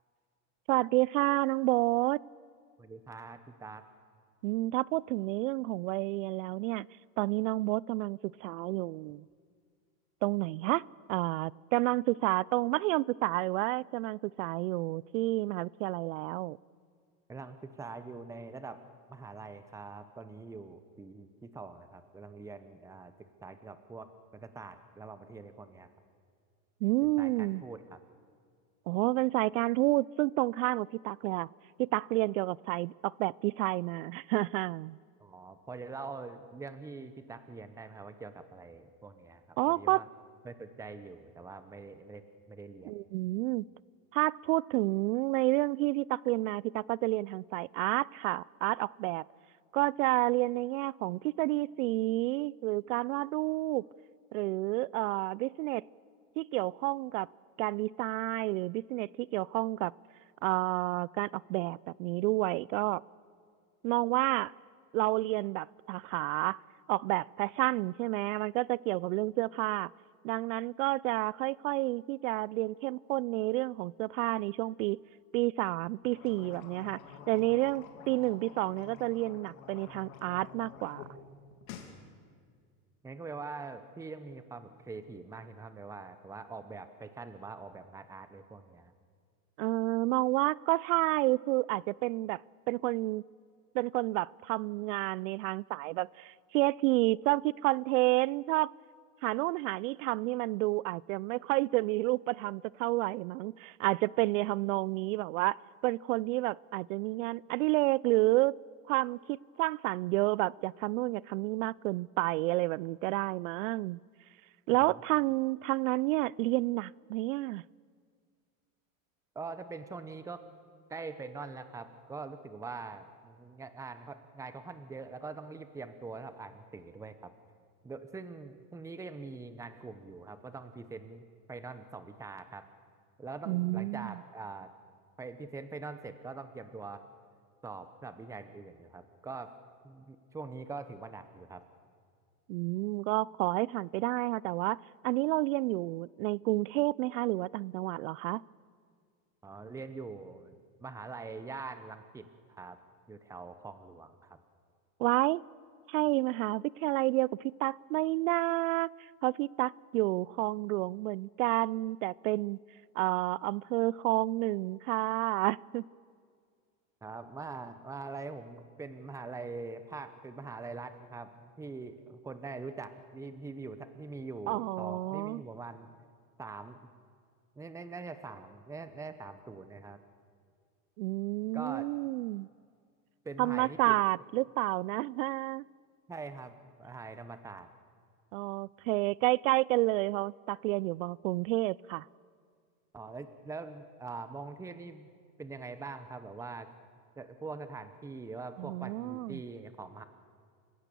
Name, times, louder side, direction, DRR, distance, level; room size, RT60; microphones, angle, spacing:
voice 1, 0.7-2.2 4.4-6.9 7.2-9.3 10.2-10.8 11.1-16.6 26.8-27.6 28.9-31.5 31.8-35.0 39.6-40.0 42.8-43.7 44.1-49.2 49.7-53.8 54.3-55.8 56.4-57.3 57.6-59.9 60.4-63.0 63.8-64.5 64.9-66.6 66.9-69.9 70.2-75.0 75.3-77.0 77.3-81.0 89.6-92.4 92.7-93.2 93.7-98.7 99.2-105.6 105.8-108.5 108.9-114.0 114.7-117.6 133.5-134.2 142.5-148.4 155.0-155.4 155.9-162.6 163.0-165.8 174.5-175.4 181.0-182.5 183.4-185.6 188.3-192.1 198.6-199.4, right 21 dB, 75° right, 26 dB, 0.5 m, -30 dB
voice 2, 2.8-3.8 17.3-18.8 19.1-23.1 23.4-25.9 27.2-28.0 35.2-40.1 40.4-42.9 83.0-88.9 114.8-115.0 119.3-120.4 120.9-127.3 127.8-131.2 131.5-132.7 133.2-134.7 135.2-137.1 137.6-139.5 139.8-141.6 149.4-150.5 150.8-152.8 153.1-154.4 167.0-175.9 176.4-176.8 177.6-180.0 181.5-181.9 183.2-184.0 186.1-187.7 192.9-195.1 195.4-196.7 197.2-200.0, right 4 dB, 10° right, 11 dB, 0.8 m, -44 dB
sound 1, 76.0-81.1 81.4-81.9, left 7 dB, 80° left, 3.0 m, -49 dB
28.5 x 16.5 x 7.0 m, 2.1 s
supercardioid pair, 150°, 40 cm